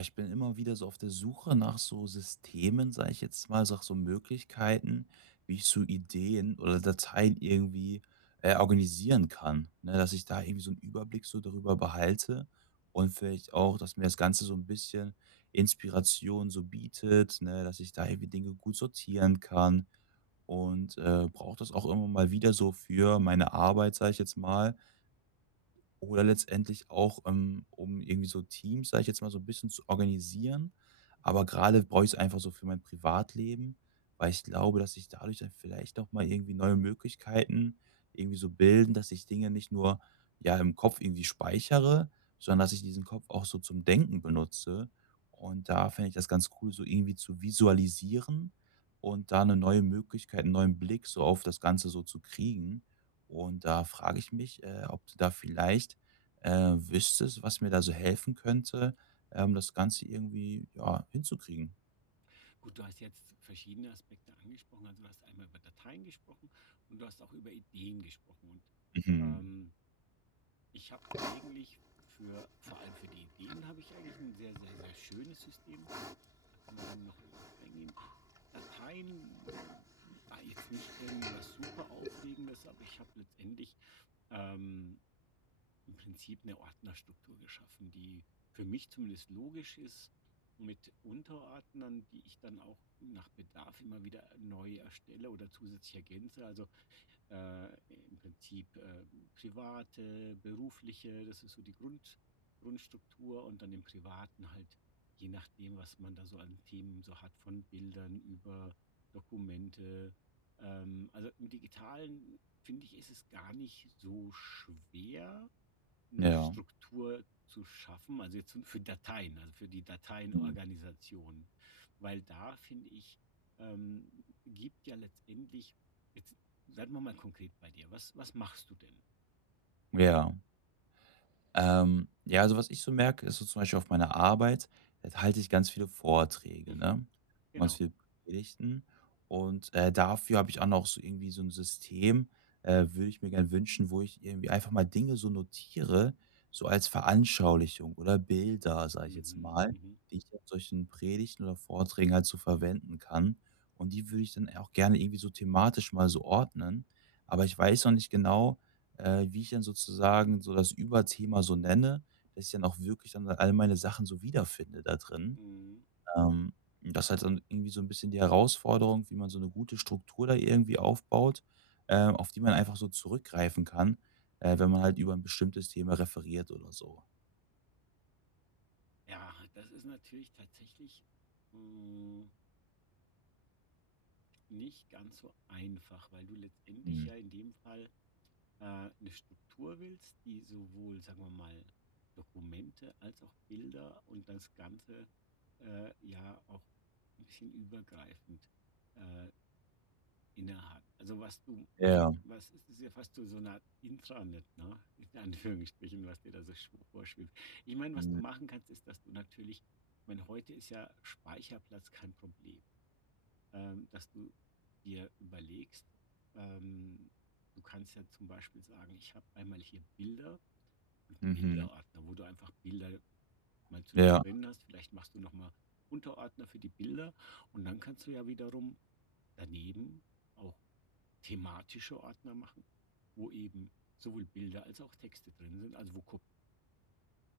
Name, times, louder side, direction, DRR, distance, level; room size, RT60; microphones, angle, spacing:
voice 1, 0.0-5.0 5.5-8.0 8.4-12.5 12.9-15.1 15.5-19.8 20.5-24.8 26.0-30.7 31.2-33.7 34.2-37.7 38.1-40.0 40.4-42.1 42.4-44.9 45.4-48.5 49.0-52.8 53.3-55.9 56.4-58.9 59.3-61.7 68.9-69.4 116.2-116.6 120.3-120.6 129.9-130.4 131.5-134.7 135.1-137.0 137.6-137.9 138.3-138.8 139.3-142.3 142.6-146.2 146.5-149.1 149.4-149.7 150.1-150.2 150.5-153.4 153.8-156.8 157.3-158.6 159.0-162.0 162.4-165.4 166.1-166.5 166.8-171.4 171.9-174.0 174.4-177.0 186.8-187.1 201.8-202.2 208.0-208.2 221.2-221.7 223.9-224.2, right 7 dB, 45° right, 0.4 m, -30 dB
voice 2, 62.3-68.6 69.2-69.7 70.7-71.8 72.1-75.9 76.7-78.1 78.5-84.1 84.3-85.0 85.9-88.2 88.5-90.1 90.6-102.2 102.6-104.7 105.2-108.7 109.1-110.1 110.6-112.4 112.6-115.5 116.1-123.2 123.6-125.7 126.3-126.4 126.7-129.0 136.7-137.0 137.5-137.8 149.1-150.0 165.4-165.9 179.1-181.0 181.5-182.3 184.5-187.9 188.6-189.2 189.6-191.7 192.2-195.1 195.6-196.6 197.2-198.4 199.0-199.3 200.4-201.7 202.2-209.6 210.1-212.6 213.5-214.3 214.8-215.8 216.3-217.1 217.6-220.4 221.1-223.0 223.7-225.5 225.9-228.8 229.4-230.0 230.4-230.6 231.2-232.5 233.2-233.7 234.0-236.2, right 5 dB, 80° right, 2.0 m, -49 dB
Livestock farm animals working animals, 70.9-83.1, equal, 5° right, 2.4 m, -52 dB
open air
omnidirectional pair, 1.2 m